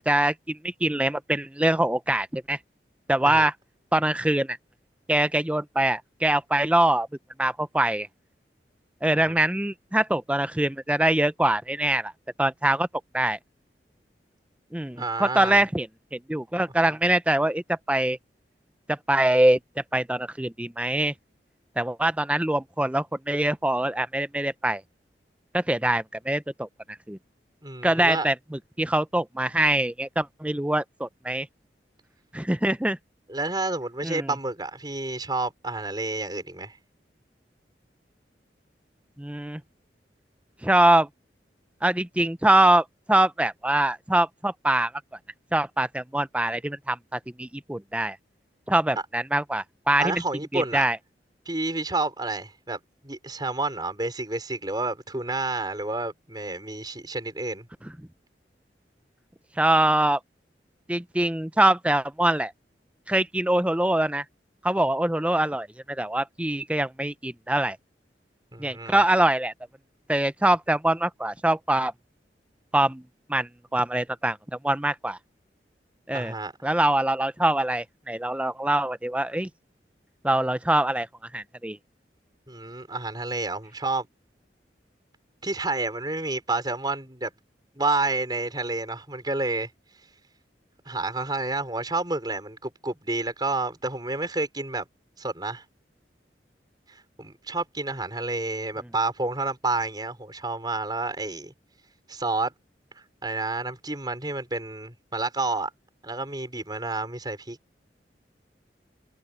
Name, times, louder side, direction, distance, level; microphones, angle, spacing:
voice 1, 0.1-2.6 3.1-3.5 3.9-4.6 5.1-7.1 7.4-8.1 9.0-12.1 12.4-12.9 13.1-13.4 14.7-18.2 18.9-21.1 21.8-24.8 25.5-27.2 27.8-31.5 32.3-33.0 34.0-34.3 39.2-39.6 40.6-41.1 41.8-44.9 45.5-48.2 48.7-50.2 50.5-51.0 57.8-57.9 59.6-60.2 60.9-62.5 63.1-64.2 64.6-67.8 68.6-69.5 70.1-71.9 72.7-73.0 73.3-75.2 76.1-76.3 76.6-79.5 80.2-81.1 81.3-81.8, right 1 dB, 5° right, 0.7 m, -24 dB
voice 2, 15.0-15.6 27.6-28.3 33.3-36.8 50.0-50.9 51.5-57.6 68.5-69.0 76.1-76.5 82.5-84.1 85.4-87.3 87.8-89.7 90.9-94.8 95.2-95.6 96.9-101.5 102.1-102.5 103.0-105.7 106.0-107.6, right 2 dB, 25° right, 5.1 m, -30 dB
head